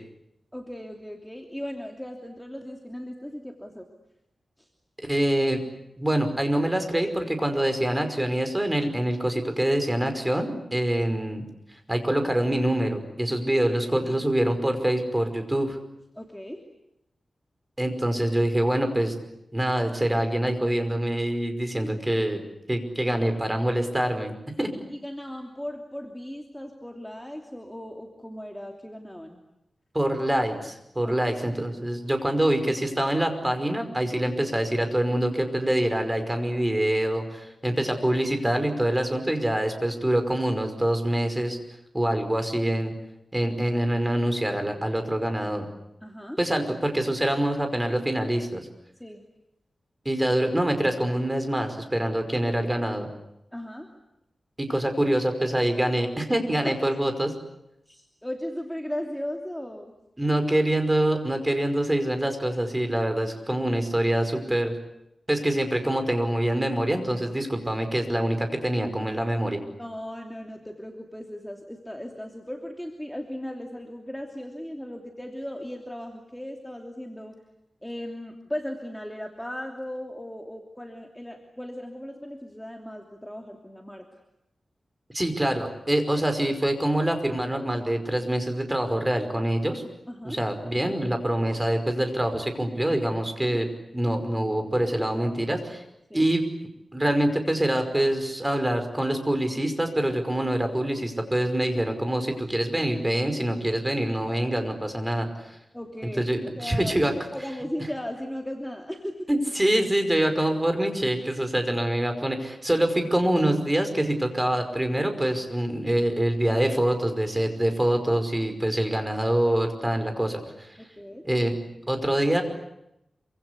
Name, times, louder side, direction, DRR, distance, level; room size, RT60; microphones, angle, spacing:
voice 1, 0.5-3.9 4.6-4.7 16.1-16.6 23.0-23.3 24.9-29.4 31.0-31.1 36.7-36.8 46.0-46.4 49.0-49.2 53.5-53.9 54.7-54.8 56.6-56.7 57.9-59.9 69.8-77.3 77.8-84.1 90.1-90.4 96.1-96.3 105.7-107.0 107.3-109.3 120.8-121.3, equal, 5° left, 2 dB, 2.9 m, -37 dB
voice 2, 5.0-5.6 6.0-11.4 11.9-15.8 17.8-19.1 19.5-22.4 22.7-24.7 29.9-41.6 41.9-42.9 43.3-45.7 46.4-48.7 50.1-53.1 54.6-57.3 60.2-64.7 65.3-69.6 85.1-89.8 90.2-93.7 93.9-95.8 96.1-96.5 96.9-105.6 106.2-107.1 109.3-120.7 121.2-121.5 121.9-122.4, right 1 dB, 10° right, 7 dB, 5.3 m, -25 dB
27.5 x 25.5 x 8.4 m, 0.83 s
wide cardioid pair, 120°, 0 cm